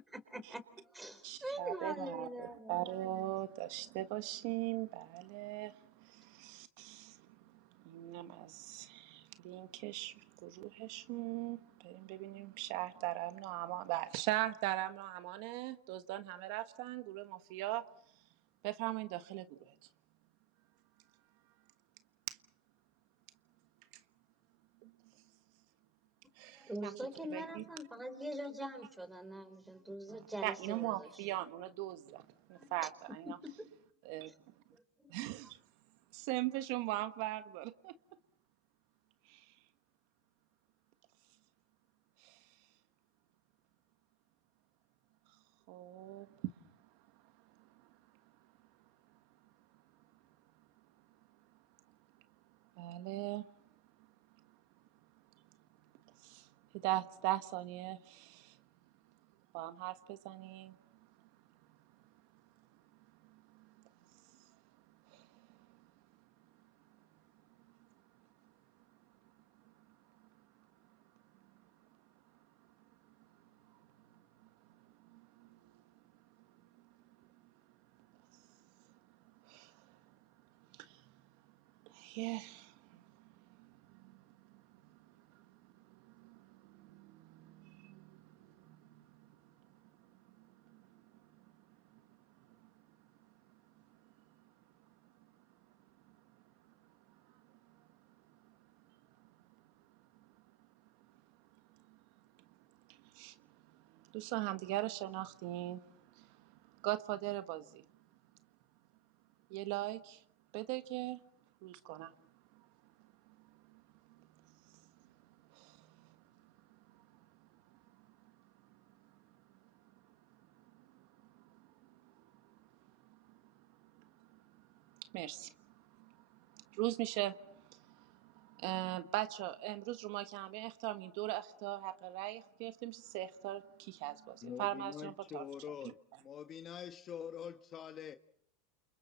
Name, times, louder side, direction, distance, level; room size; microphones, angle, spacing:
voice 1, 0.1-0.6 0.9-2.8 26.4-31.2 32.5-32.9 33.4-33.5 34.3-34.4 34.7-35.5, right 1 dB, 5° right, 4.2 m, -44 dB
voice 2, 1.2-7.2 7.8-17.8 18.6-19.7 22.3-22.4 24.8-24.9 26.4-26.9 27.3-27.6 30.1-33.4 34.0-34.3 35.1-35.6 36.1-37.9 39.3-39.4 42.2-42.4 45.7-46.3 52.8-53.4 56.2-56.5 56.7-58.6 59.5-60.8 65.1-65.3 75.1-75.5 79.4-80.0 80.7-81.0 81.9-83.0 86.0-89.0 103.1-103.4 104.1-105.8 106.2-106.3 106.8-107.8 109.5-110.2 110.5-111.2 111.6-112.1 115.5-116.1 125.0-125.5 126.0-126.1 126.7-128.0 128.3-135.4, right 16 dB, 60° right, 1.3 m, -40 dB
voice 3, 134.4-138.2, left 8 dB, 30° left, 1.2 m, -45 dB
29.5 x 28.5 x 4.4 m
supercardioid pair, 125°, 0 cm